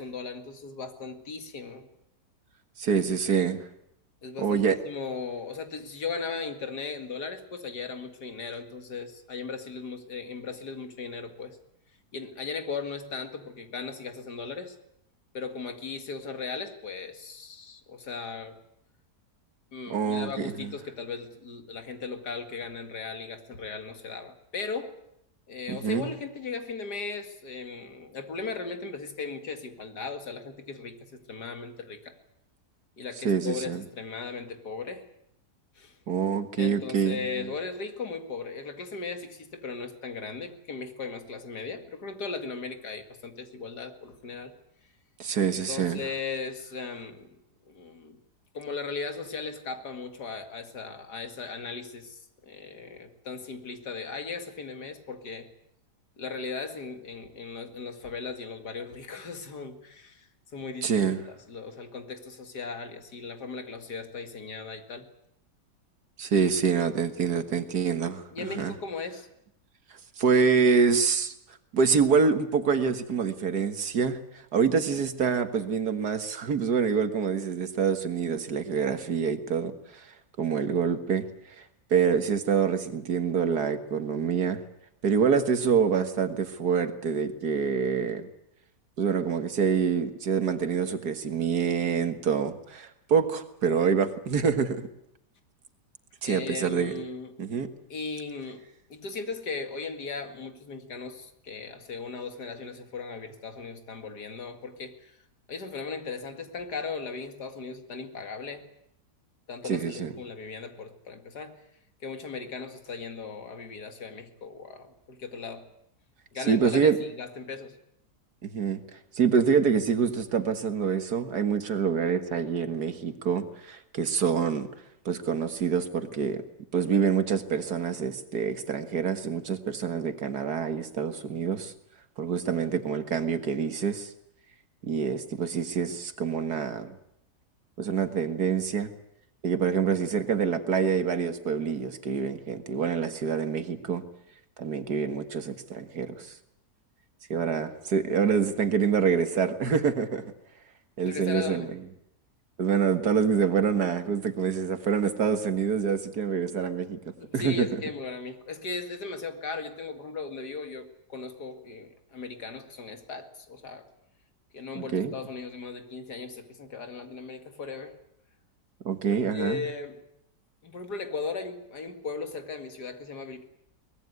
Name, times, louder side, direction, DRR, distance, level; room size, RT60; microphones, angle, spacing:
voice 1, 0.0-1.9 4.2-11.6 12.1-14.8 15.3-18.6 19.7-24.9 25.5-32.1 33.0-35.1 35.8-36.0 36.6-44.5 45.4-47.4 47.7-48.2 48.5-55.5 56.2-65.1 68.3-69.3 96.2-97.3 97.9-98.6 98.9-105.2 105.5-108.7 109.5-111.6 112.0-115.7 116.3-117.8 151.0-151.7 157.2-163.9 164.5-167.9 169.0-170.0 170.6-173.4, left 4 dB, 75° left, 7 dB, 2.6 m, -37 dB
voice 2, 2.8-3.6 4.4-4.8 19.9-20.7 25.7-26.1 33.2-33.8 36.1-37.5 45.2-46.0 60.8-61.2 66.2-68.7 70.2-71.3 71.7-80.1 80.4-81.3 81.6-81.7 81.9-84.6 85.0-88.3 89.0-94.9 96.2-96.9 97.4-97.7 109.7-110.1 116.5-117.0 118.4-118.8 119.1-124.7 125.1-126.4 126.7-131.7 132.2-134.1 134.8-136.9 137.8-138.9 139.4-144.0 144.6-146.3 147.3-150.2 151.0-151.7 152.6-157.0 157.3-157.8 164.8-165.1 168.9-169.6, right 6 dB, 70° right, 9 dB, 2.1 m, -26 dB
23.0 x 19.5 x 9.5 m, 0.77 s
omnidirectional pair, 1.8 m